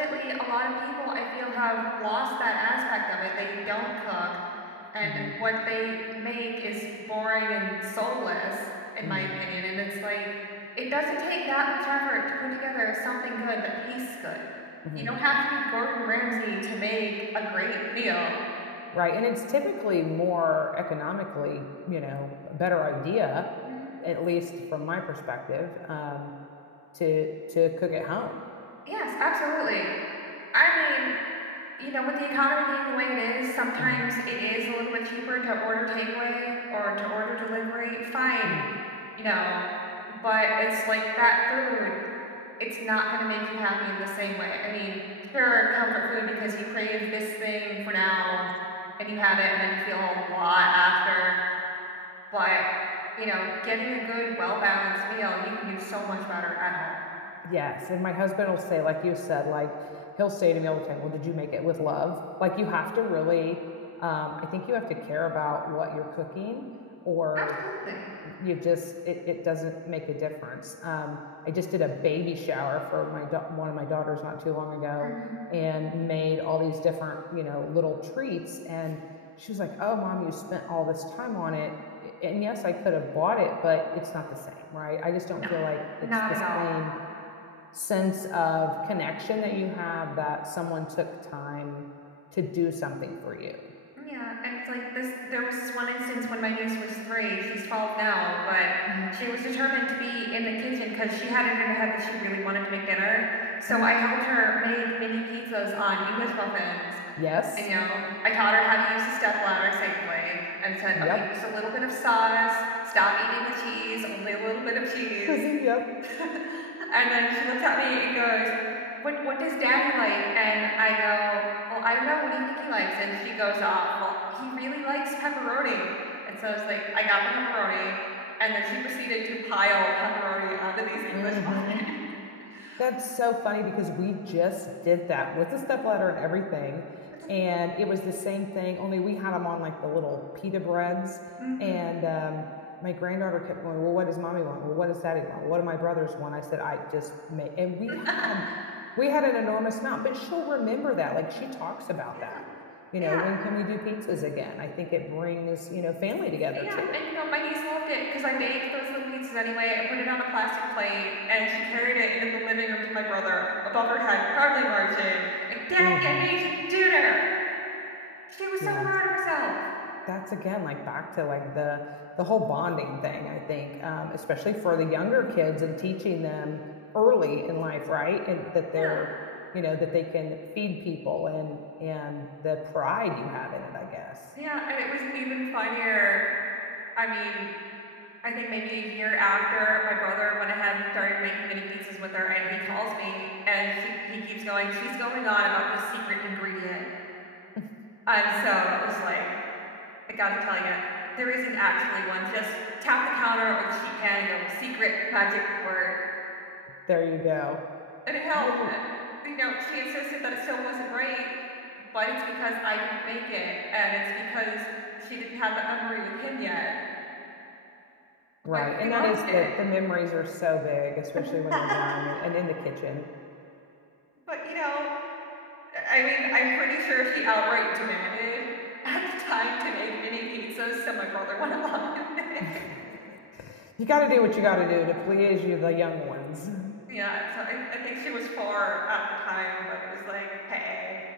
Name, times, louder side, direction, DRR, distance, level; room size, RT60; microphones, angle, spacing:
voice 1, 0.0-4.3 4.9-8.5 8.9-10.3 10.8-14.4 14.9-18.4 23.7-23.8 28.9-29.9 30.5-31.1 31.8-38.6 39.2-39.6 40.2-41.9 42.8-45.0 45.3-48.5 49.0-51.4 52.3-52.6 53.2-57.0 67.4-68.1 75.0-75.4 85.4-85.6 86.0-86.8 94.0-106.9 107.6-108.0 108.2-112.5 112.9-115.4 116.0-118.5 119.0-121.4 121.7-125.9 126.2-127.9 128.4-132.0 132.5-132.8 141.4-141.8 147.9-148.6 152.1-152.4 153.0-153.2 156.5-160.5 160.8-167.2 168.3-169.5 178.7-179.0 184.4-186.2 187.0-187.5 188.2-196.9 198.1-199.2 200.2-200.8 201.1-205.9 208.1-208.8 209.2-211.3 211.9-214.6 215.0-216.7 218.5-219.5 221.5-221.8 224.3-224.9 225.7-228.5 228.8-232.4 236.9-241.0, equal, 5° right, -3 dB, 2.4 m, -27 dB
voice 2, 18.9-23.5 24.0-26.3 26.9-28.3 33.8-34.0 38.4-38.6 57.4-63.6 64.0-66.6 67.1-67.5 68.2-71.2 71.4-75.1 75.5-79.0 79.4-81.7 82.0-86.1 86.5-86.9 87.7-91.8 92.3-93.6 98.9-99.1 103.7-103.9 107.2-107.6 111.0-111.2 115.3-115.8 131.1-131.8 132.8-136.8 137.3-141.1 141.6-142.4 142.8-148.4 149.0-152.4 152.9-157.0 165.8-166.2 168.6-168.9 170.1-176.6 176.9-179.1 179.5-184.2 197.6-197.7 206.9-207.6 208.3-208.7 218.5-223.0 232.4-236.7, left 6 dB, 80° left, 7 dB, 0.6 m, -28 dB
14.0 x 5.3 x 7.8 m, 2.9 s
wide cardioid pair, 55°, 43 cm